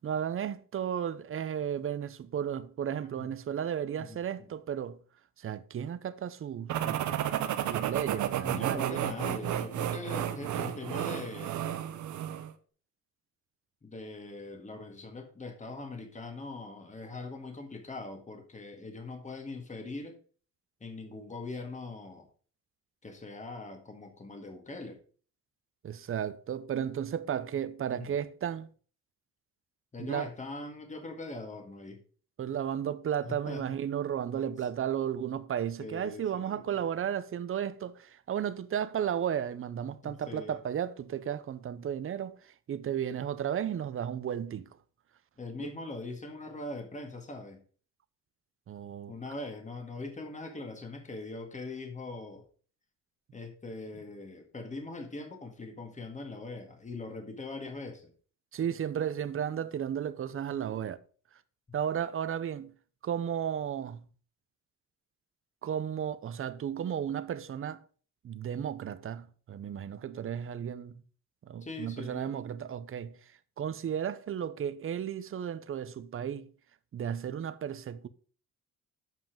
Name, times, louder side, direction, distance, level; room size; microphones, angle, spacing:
voice 1, 0.0-5.0 5.4-7.2 7.7-9.0 25.8-28.7 30.1-30.3 32.4-44.7 45.6-45.7 48.7-49.1 58.5-61.0 61.7-62.7 63.0-64.0 65.6-67.8 68.2-71.0 71.4-73.2 73.6-76.5 76.9-78.1, right 9 dB, 45° right, 0.7 m, -34 dB
sound 1, 6.7-12.5, right 11 dB, 75° right, 0.9 m, -32 dB
voice 2, 8.4-11.6 13.8-20.2 20.8-22.3 23.0-25.0 28.0-28.2 29.9-32.0 33.2-33.7 34.4-34.6 35.8-36.9 40.0-40.6 45.4-47.6 49.1-52.5 53.3-58.1 71.6-72.3, left 3 dB, 25° left, 1.8 m, -41 dB
7.6 x 5.6 x 5.1 m
cardioid pair, 90°, 30 cm